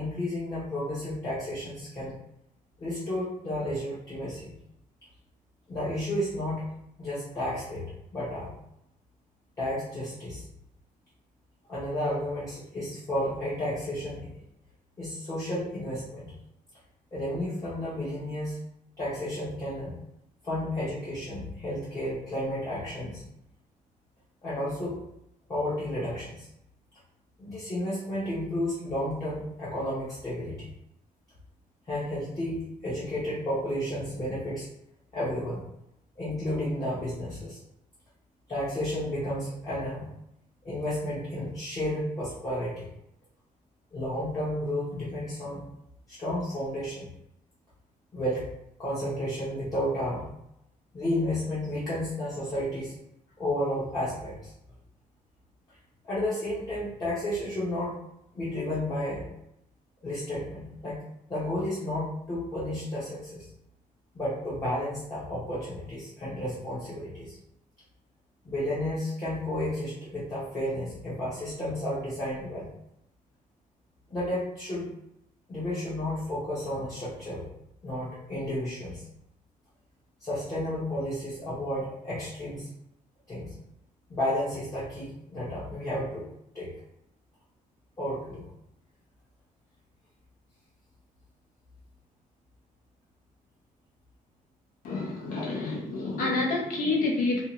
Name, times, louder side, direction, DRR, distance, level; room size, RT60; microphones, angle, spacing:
voice 1, 0.0-2.1 2.8-4.5 5.7-6.7 7.0-8.6 9.6-10.4 11.7-14.3 15.0-16.3 17.1-18.6 19.0-20.0 20.4-23.2 24.4-25.0 25.5-26.5 27.4-30.7 31.9-34.7 35.1-35.6 36.2-37.6 38.5-40.1 40.6-42.9 43.9-45.6 46.1-47.1 48.1-48.4 48.8-50.3 50.9-52.9 53.4-54.5 56.0-57.9 58.3-59.3 60.0-61.0 61.3-63.5 64.1-67.4 68.4-72.7 74.1-74.9 75.5-77.5 77.8-79.0 80.2-82.7 83.3-83.5 84.1-86.3 86.5-86.7 88.0-88.5, left 1 dB, 25° left, -10 dB, 0.8 m, -32 dB
voice 2, 94.8-97.4, left 3 dB, 75° left, -1 dB, 0.8 m, -28 dB
2.6 x 2.4 x 2.9 m, 0.79 s
cardioid pair, 175°, 14 cm